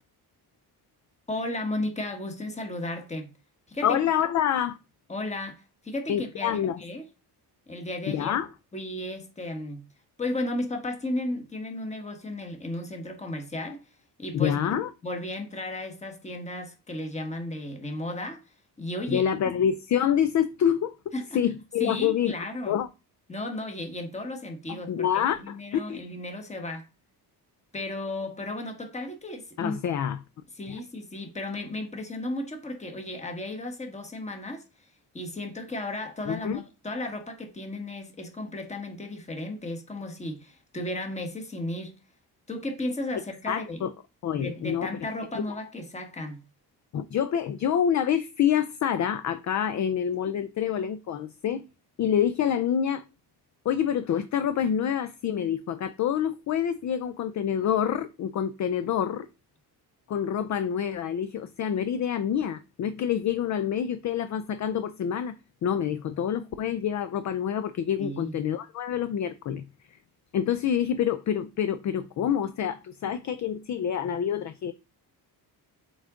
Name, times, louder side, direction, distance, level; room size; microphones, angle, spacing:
voice 1, 1.3-3.3 3.7-4.0 5.1-7.0 7.7-8.3 8.7-9.9 10.2-13.8 14.2-14.6 15.0-18.4 18.8-19.3 21.1-21.4 21.8-22.8 23.3-25.1 25.3-26.8 27.7-29.8 30.6-34.6 35.1-42.0 42.5-43.8 44.3-46.4 68.0-68.4, left 1 dB, 15° left, 1.3 m, -34 dB
voice 2, 3.8-4.8 6.1-6.8 8.1-8.5 14.3-14.9 19.1-22.3 22.7-22.9 24.7-26.0 29.6-30.2 30.7-30.8 36.3-36.6 43.5-43.9 44.2-45.0 46.9-51.7 52.0-53.0 53.7-59.3 60.1-65.3 65.6-69.6 70.3-74.7, left 9 dB, 45° left, 0.5 m, -27 dB
7.9 x 3.9 x 3.6 m
cardioid pair, 145°, 40 cm